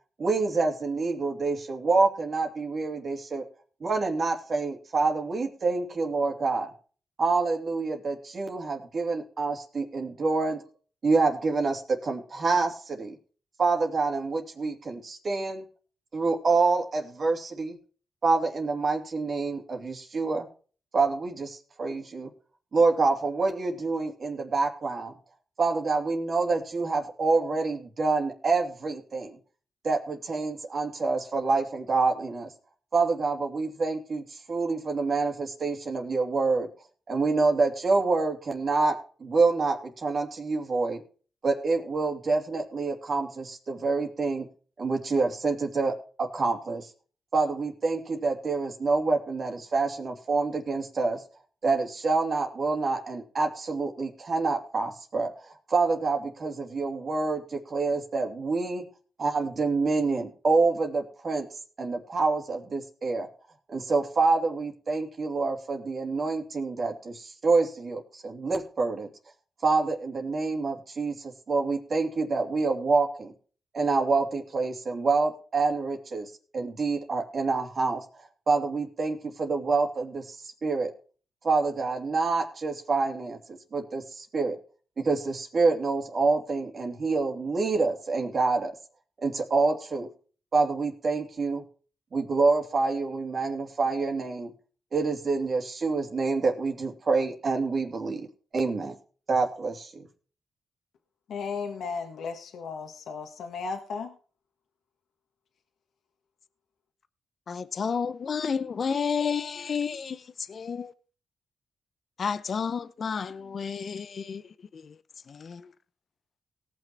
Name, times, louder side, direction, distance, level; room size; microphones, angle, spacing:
voice 1, 0.2-3.4 3.8-6.7 7.2-10.6 11.0-13.2 13.6-15.6 16.1-17.8 18.2-20.5 20.9-22.3 22.7-25.1 25.6-29.4 29.8-32.5 32.9-36.7 37.1-41.0 41.4-44.5 44.8-46.9 47.3-51.2 51.6-55.3 55.7-58.9 59.2-61.5 61.8-63.3 63.7-69.1 69.6-73.3 73.7-80.4 80.6-80.9 81.4-84.6 85.0-88.7 89.2-90.1 90.5-91.6 92.1-94.5 94.9-98.3 98.5-98.9 99.3-99.9, right 3 dB, 55° right, 2.7 m, -27 dB
voice 2, 101.3-104.1, left 5 dB, 75° left, 1.5 m, -35 dB
voice 3, 107.5-110.2 110.5-110.9 112.2-114.4 114.7-114.8 115.3-115.6, left 6 dB, 60° left, 0.7 m, -30 dB
18.5 x 6.3 x 4.5 m
supercardioid pair, 50°, 0 cm